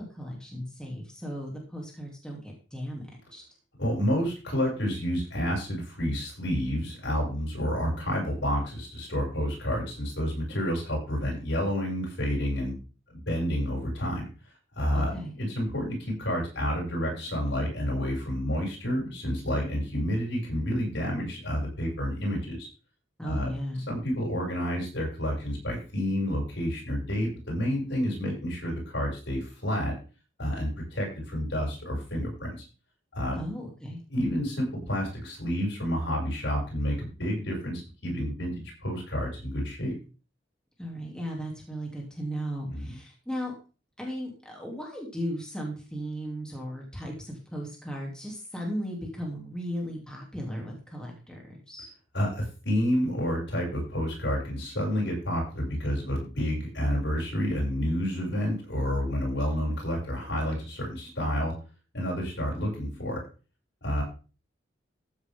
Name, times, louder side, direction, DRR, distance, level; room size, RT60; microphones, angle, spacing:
voice 1, 0.0-3.0 3.3-3.4 14.9-15.3 23.2-23.9 33.4-34.0 40.8-43.5 44.0-51.9, equal, 5° left, -2 dB, 3.3 m, -36 dB
voice 2, 3.8-12.8 13.1-14.3 14.8-22.7 23.2-23.5 23.9-29.9 30.4-32.7 33.1-33.4 34.1-39.9 42.7-43.0 52.1-61.5 61.9-63.2 63.8-64.0, equal, 70° left, -1 dB, 7.5 m, -29 dB
15.0 x 8.3 x 3.9 m, 0.35 s
head